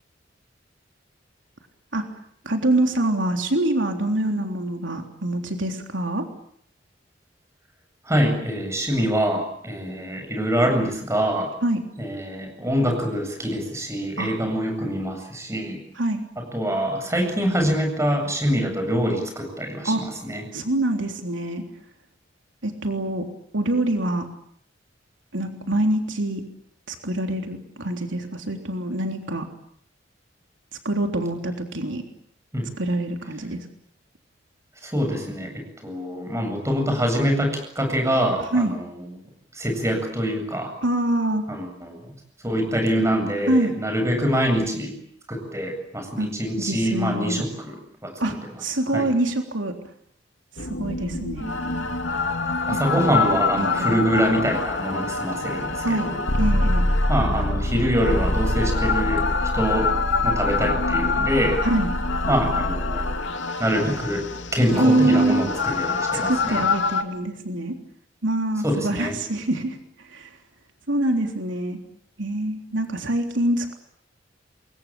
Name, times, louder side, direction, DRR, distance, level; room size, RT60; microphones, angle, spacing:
voice 1, 2.4-6.3 11.6-11.8 14.2-14.4 16.0-16.3 19.8-20.0 20.5-21.6 22.6-23.3 23.5-24.3 25.3-26.4 26.9-29.5 30.9-32.0 32.8-33.7 38.5-38.7 40.8-41.4 43.5-43.7 46.2-46.3 46.6-47.4 48.2-49.8 50.6-51.6 52.7-53.1 53.6-54.0 55.8-56.9 61.6-61.9 64.8-65.5 66.1-67.8 68.2-70.4 70.9-71.8 72.2-73.7, right 1 dB, 80° right, 4 dB, 3.5 m, -25 dB
voice 2, 8.1-11.5 12.0-15.8 16.5-20.4 32.5-32.7 34.8-38.9 39.5-40.7 41.5-42.0 42.4-45.0 45.3-48.1 48.9-49.1 52.7-56.2 57.1-59.3 59.5-59.9 60.2-61.6 62.2-63.1 63.6-64.3 64.5-66.6 68.6-69.1, equal, 15° right, 4 dB, 7.8 m, -25 dB
sound 1, 50.6-67.0, left 3 dB, 75° left, 2.6 m, -25 dB
27.5 x 22.0 x 8.8 m, 0.66 s
head